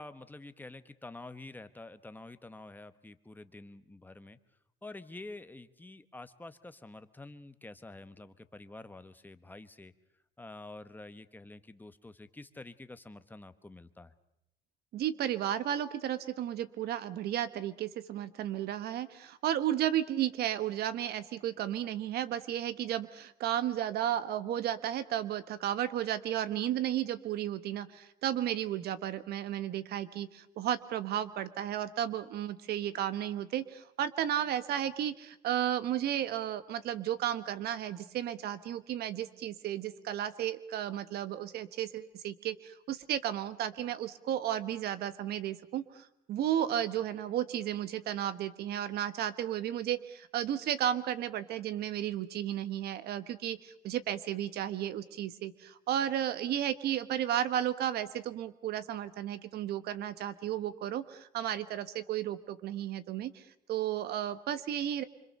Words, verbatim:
अ, मतलब ये कह लें कि तनाव ही रहता है तनाव ही तनाव है आपकी पूरे दिन भर में। और ये कि आस-पास का समर्थन कैसा है? मतलब आपके परिवार वालों से, भाई से अ, और ये कह लें कि दोस्तों से किस तरीके का समर्थन आपको मिलता है? जी, परिवार वालों की तरफ से तो मुझे पूरा अ, बढ़िया तरीके से समर्थन मिल रहा है और ऊर्जा भी ठीक है, ऊर्जा में ऐसी कोई कमी नहीं है। बस ये है कि जब काम ज़्यादा अ, हो जाता है तब थकावट हो जाती है और नींद नहीं जब पूरी होती ना, तब मेरी ऊर्जा पर मैं मैंने देखा है कि बहुत प्रभाव पड़ता है और तब मुझसे ये काम नहीं होते। और तनाव ऐसा है कि अ, मुझे अ, मतलब जो काम करना है, जिससे मैं चाहती हूँ कि मैं जिस चीज़ से, जिस कला से क मतलब उसे अच्छे से सीख के उससे कमाऊँ ताकि मैं उसको और भी ज़्यादा समय दे सकूँ। वो अ, जो है ना वो चीज़ें मुझे तनाव देती हैं और ना चाहते हुए भी मुझे अ, दूसरे काम करने पड़ते हैं जिनमें मेरी रुचि ही नहीं है अ, क्योंकि मुझे पैसे भी चाहिए उस चीज़ से। और अ, ये है कि परिवार वालों का वैसे तो मु पूरा समर्थन है कि तुम जो करना चाहती हो वो करो, हमारी तरफ से कोई रोक-टोक नहीं है तुम्हें। तो अ, बस यही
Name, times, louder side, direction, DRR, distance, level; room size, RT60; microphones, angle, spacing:
voice 1, 0.0-4.4 4.8-9.9 10.4-14.1, left 2 dB, 10° left, 11 dB, 1.3 m, -48 dB
voice 2, 14.9-63.4 63.7-65.0, right 11 dB, 70° right, 13 dB, 1.4 m, -33 dB
26.0 x 25.5 x 6.7 m, 0.82 s
cardioid pair, 110°, 17 cm